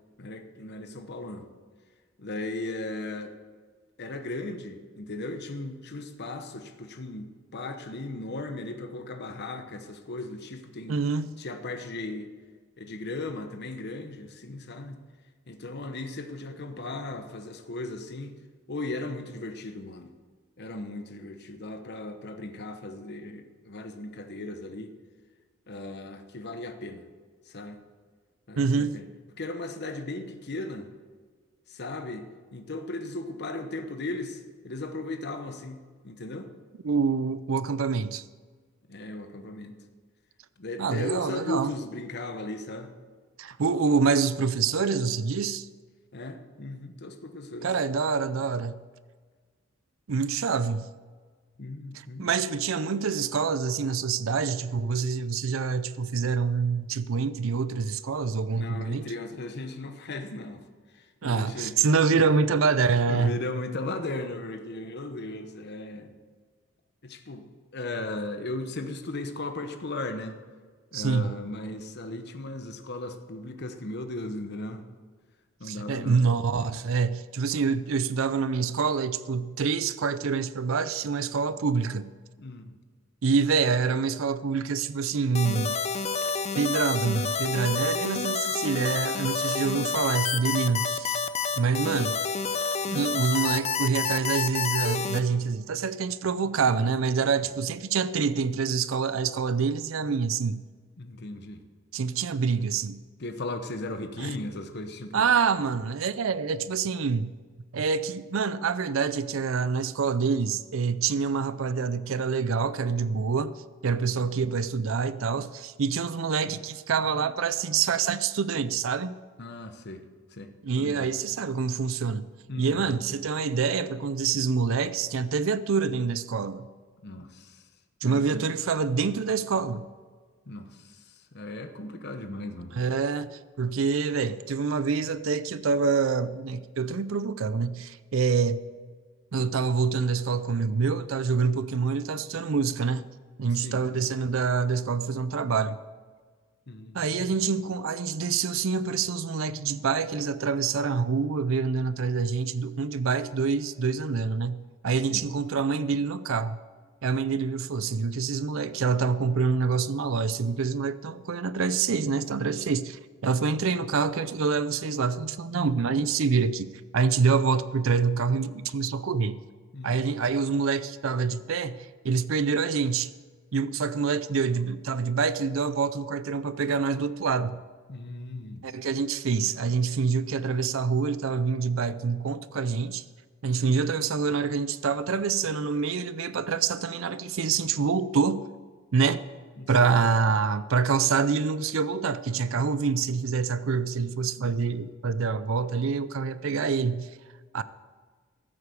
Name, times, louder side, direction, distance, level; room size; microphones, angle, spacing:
voice 1, 0.2-1.5 2.2-3.3 4.0-11.0 11.4-12.3 12.8-15.0 15.5-18.4 18.7-20.1 20.6-24.9 25.7-27.1 27.5-27.8 28.5-29.1 29.4-30.9 31.7-36.5 38.9-39.8 40.6-42.9 46.1-47.7 51.6-52.3 58.5-60.6 60.9-61.8 62.1-62.3 63.1-66.1 67.0-70.4 70.9-74.9 75.6-76.2 82.4-82.8 97.4-97.5 101.0-101.6 103.2-105.3 113.9-114.3 119.4-120.0 120.3-121.1 122.5-123.0 127.0-127.6 128.0-128.5 130.5-132.8 143.4-143.8 146.7-147.4 155.1-155.2 169.7-170.0 177.9-178.6 189.6-190.0, left 2 dB, 55° left, 1.0 m, -37 dB
voice 2, 10.9-11.3 28.6-29.0 36.8-38.2 40.8-41.7 43.4-45.7 47.6-48.8 50.1-50.9 52.2-59.1 61.2-63.3 70.9-71.3 75.6-82.1 83.2-85.8 86.6-91.2 91.6-92.2 92.9-100.6 101.9-103.0 104.2-104.3 105.1-107.3 107.7-113.6 113.8-119.1 120.6-122.3 122.6-126.6 128.0-129.9 132.8-138.6 139.3-143.0 143.4-145.8 146.9-156.6 157.0-169.4 169.8-173.1 173.5-177.6 178.6-183.0 183.4-188.5 188.9-189.2 189.7-197.1 197.5-197.6, right 5 dB, 70° right, 0.5 m, -26 dB
sound 1, 85.3-95.2, left 5 dB, 30° left, 0.6 m, -29 dB
14.5 x 8.2 x 6.8 m
head